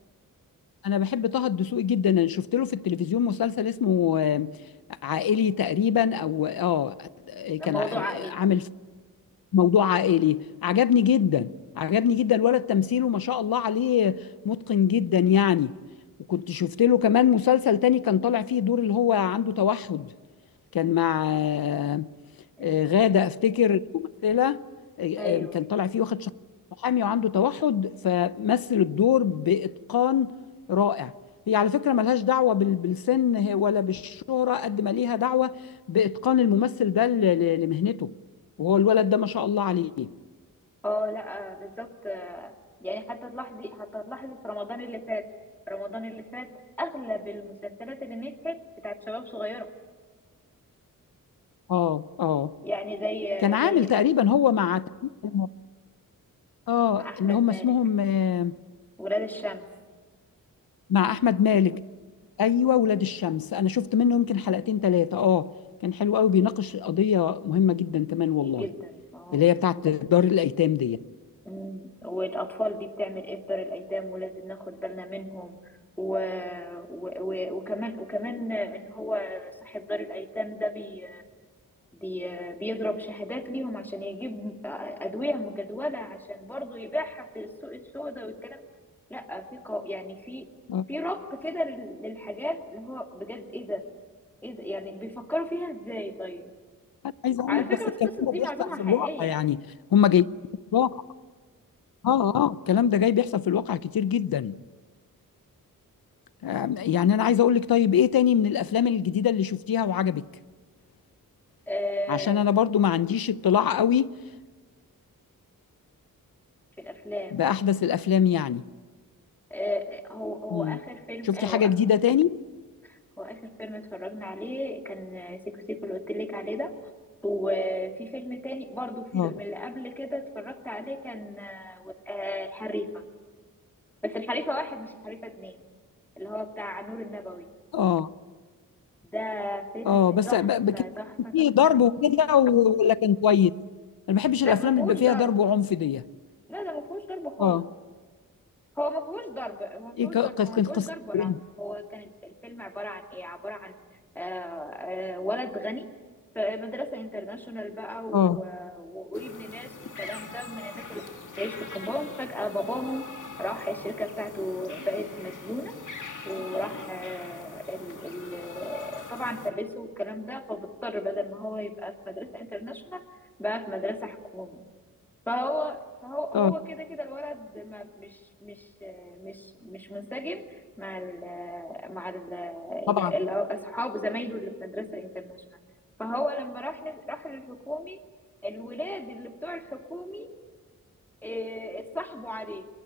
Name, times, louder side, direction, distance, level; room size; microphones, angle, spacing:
voice 1, 0.8-4.5 5.0-8.7 9.5-15.7 16.3-20.1 20.7-22.1 22.6-24.6 25.0-26.3 26.8-30.3 30.7-31.1 31.5-35.6 35.9-38.1 38.6-40.1 51.7-52.6 53.4-55.5 56.7-58.5 60.9-61.8 62.4-65.5 65.8-68.6 69.3-71.0 90.7-90.9 97.2-97.6 98.0-98.5 98.8-99.6 99.9-100.3 100.7-101.0 102.0-104.6 106.4-110.3 112.1-114.1 117.3-118.6 120.5-120.8 121.3-122.3 129.1-129.3 137.7-138.1 139.9-140.7 141.3-143.5 144.1-146.0 147.4-147.6 150.0-150.9 151.1-151.4 158.1-158.4 176.3-176.5 182.9-183.1, left 9 dB, 90° left, 0.7 m, -23 dB
voice 2, 7.6-8.4 25.2-25.6 40.8-42.5 42.8-45.2 45.7-46.5 46.8-48.6 48.8-49.7 52.6-53.9 57.0-57.8 59.0-59.7 68.4-69.4 69.9-70.0 71.4-75.6 76.0-81.2 81.9-88.6 89.1-90.5 90.9-93.8 94.4-96.5 97.5-99.4 111.7-112.5 116.8-117.5 119.5-121.7 122.8-126.7 127.2-133.0 134.0-135.6 136.2-137.5 139.0-140.5 140.7-141.3 144.4-145.3 146.5-147.6 148.8-153.8 154.1-155.9 156.3-161.0 161.4-163.1 163.4-165.7 166.3-173.0 173.4-174.6 175.3-185.4 186.0-188.0 188.4-190.3 191.2-192.7, left 1 dB, 5° left, 2.4 m, -34 dB
sound 1, 159.1-169.5, left 4 dB, 60° left, 2.4 m, -42 dB
25.0 x 22.0 x 9.8 m
wide cardioid pair, 125°, 34 cm